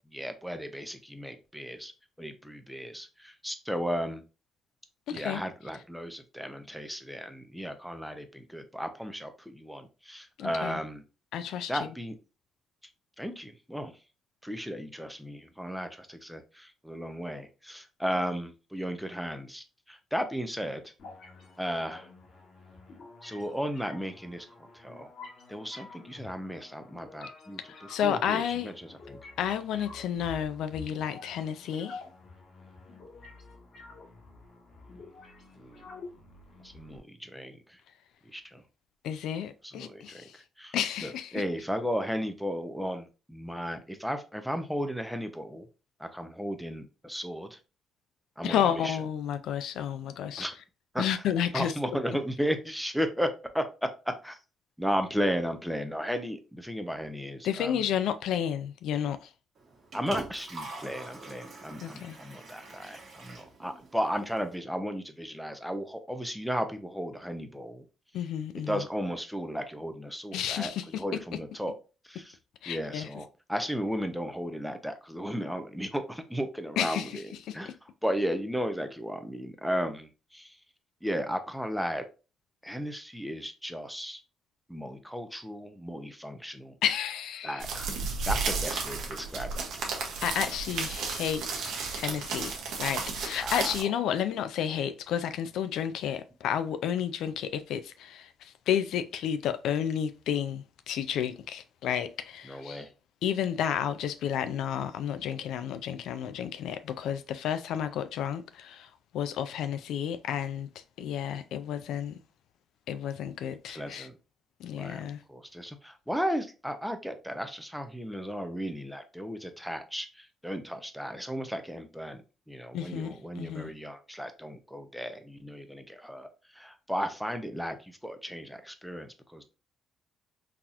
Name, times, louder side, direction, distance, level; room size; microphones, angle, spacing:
voice 1, 0.1-4.2 5.1-11.0 11.7-12.1 13.2-14.0 14.4-20.9 21.6-22.1 23.2-24.5 24.7-25.1 25.5-29.2 35.6-35.9 36.6-37.8 38.2-38.6 39.6-40.8 41.0-45.7 46.0-47.6 48.4-49.0 50.4-50.5 50.9-51.0 51.5-53.3 53.5-54.4 54.8-57.8 59.9-67.9 68.7-71.7 72.0-72.4 72.7-80.6 81.0-82.0 82.6-84.2 84.7-86.8 87.4-87.9 88.2-89.8 93.3-93.7 102.4-102.9 113.7-114.2 114.7-115.0 115.3-122.2 122.5-129.4, equal, ahead, 0.6 m, -35 dB
voice 2, 5.1-5.4 10.4-10.8 11.3-11.9 27.7-28.7 29.4-32.0 39.0-40.4 40.7-41.4 48.4-50.5 51.0-51.7 57.4-59.3 61.8-62.2 68.1-68.8 70.3-71.0 72.6-73.1 76.8-77.1 77.5-77.6 86.8-87.6 90.2-102.8 103.2-110.7 111.0-112.1 112.9-114.1 114.6-115.2 122.7-123.7, left 9 dB, 85° left, 0.3 m, -31 dB
sound 1, 21.0-37.0, left 3 dB, 60° left, 1.2 m, -49 dB
Liquid, 59.5-64.6, right 3 dB, 55° right, 1.2 m, -44 dB
sound 2, 87.6-93.8, right 4 dB, 80° right, 0.9 m, -33 dB
3.9 x 2.9 x 2.4 m
cardioid pair, 90°, 0 cm